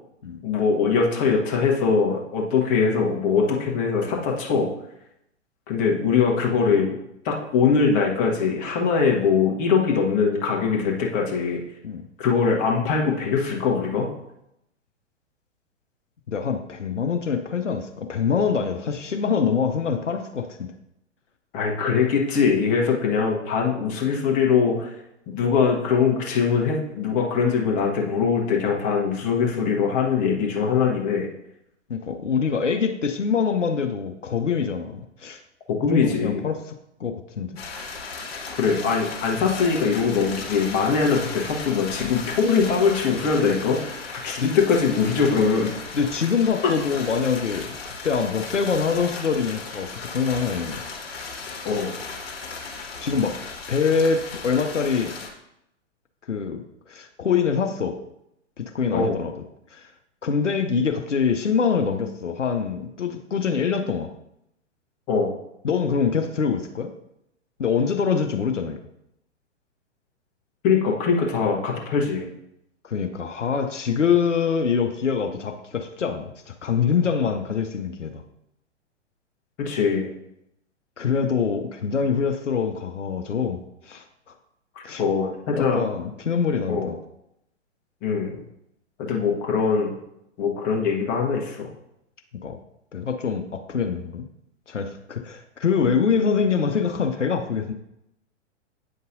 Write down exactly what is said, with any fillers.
음. 뭐 여차여차해서 어떻게 해서 뭐 어떻게든 해서 샀다 쳐. 근데 우리가 그거를 딱 오늘 날까지 하나에 뭐 일억이 넘는 가격이 될 때까지 음. 그거를 안 팔고 배겼을까 우리가? 근데 한 백만 원쯤에 팔지 않았을까? 백만 원도 아니야. 사실 십만 원 넘어간 순간에 팔았을 것 같은데. 아이 그랬겠지. 그래서 그냥 반 우스갯소리로 누가 그런 질문해 누가 그런 질문 나한테 물어볼 때 그냥 반 우스갯소리로 하는 얘기 중 하나긴 해. 그러니까 우리가 아기 때 십만 원만 돼도 거금이잖아. 그 정도면 그냥 고금이지. 팔았을 것 같은데. 그래, 아니, 안 샀으니까 이런 거 어떻게 만에 하나 그때 샀으면 뭐 지금 평생 땅을 치고 후회한다니까? 죽을 때까지 무기죠, 그러면. 근데 지금 샀어도 만약에 그때 한 몇백 원 하던 시절이니까 그렇게 볼만하네. 어, 지금 막 백 얼마짜리 그 코인을 샀어. 비트코인 어, 아니더라도. 근데 이게 갑자기 십만 원을 넘겼어. 한 뚜- 꾸준히 일 년 동안. 어. 너는 그럼 계속 들고 있을 거야? 근데 언제 떨어질지 모르잖아, 이거. 그니까, 그니까 다 갖다 팔지. 그러니까 아 지금 이런 기회가 또 잡기가 쉽지 않아. 진짜 강심장만 가질 수 있는 기회다. 그치. 그래도 굉장히 후회스러운 과거죠. 그래서, 살짝, 약간 피눈물이 난다. 어, 음. 하여튼 뭐 그런, 뭐 그런 얘기가 하나 있어. 그러니까 배가 좀 아프겠는가? 잘, 그, 그 외국인 선생님만 생각하면 배가 아프겠네.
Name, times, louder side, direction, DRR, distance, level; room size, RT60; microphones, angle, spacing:
voice 1, 0.4-4.7 5.7-7.0 7.2-11.6 12.2-14.1 21.5-24.9 25.3-31.3 35.7-36.4 38.6-45.7 51.6-51.9 58.9-59.2 65.1-65.3 70.6-72.3 79.6-80.1 85.0-85.8 86.7-86.9 88.0-88.4 89.0-89.9 90.4-91.7, left 5 dB, 25° left, -1 dB, 1.1 m, -22 dB
voice 2, 16.3-20.7 31.9-35.4 35.9-36.6 37.0-37.6 44.4-44.5 45.9-50.8 52.8-53.4 53.7-55.2 56.3-58.0 58.6-59.3 59.7-59.9 60.2-64.1 65.6-66.9 67.6-68.8 72.8-78.2 81.0-83.6 83.9-84.3 84.8-85.0 85.5-87.0 92.4-92.6 92.9-94.3 94.7-97.7, left 6 dB, 80° left, 6 dB, 0.7 m, -24 dB
sound 1, 37.6-55.3, left 4 dB, 55° left, 1.4 m, -36 dB
8.6 x 5.3 x 2.6 m, 0.81 s
figure-of-eight pair, 115°, 36 cm